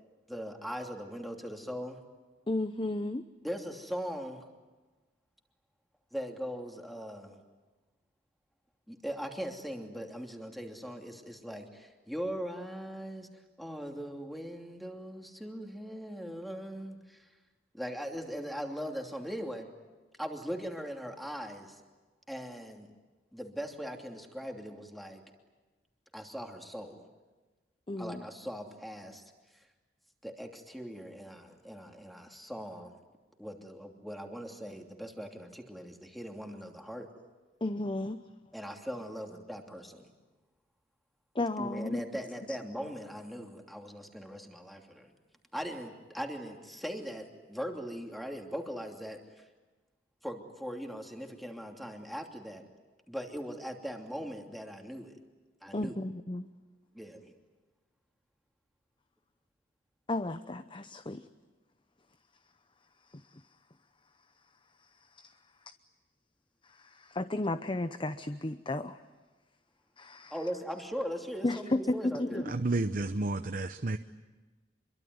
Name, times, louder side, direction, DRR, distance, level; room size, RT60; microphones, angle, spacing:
voice 1, 0.3-2.0 3.4-4.5 6.1-7.4 8.9-13.3 13.6-17.3 17.7-19.7 20.2-21.8 22.3-22.9 23.3-25.2 26.1-27.0 28.0-29.3 30.2-33.0 33.4-37.1 38.5-40.1 41.6-45.1 45.5-49.4 50.2-52.6 53.1-55.2 55.6-56.0 56.9-57.3 70.3-72.4, equal, ahead, 3 dB, 2.9 m, -40 dB
voice 2, 2.5-3.2 27.9-28.2 37.6-38.2 41.3-42.1 55.7-56.5 60.1-61.2 63.1-63.4 65.0-65.3 66.6-69.0 70.0-70.4 71.4-72.5, left 2 dB, 30° left, 10 dB, 0.8 m, -33 dB
voice 3, 72.5-74.0, right 2 dB, 50° right, 9 dB, 0.9 m, -31 dB
26.0 x 23.5 x 9.5 m, 1.3 s
head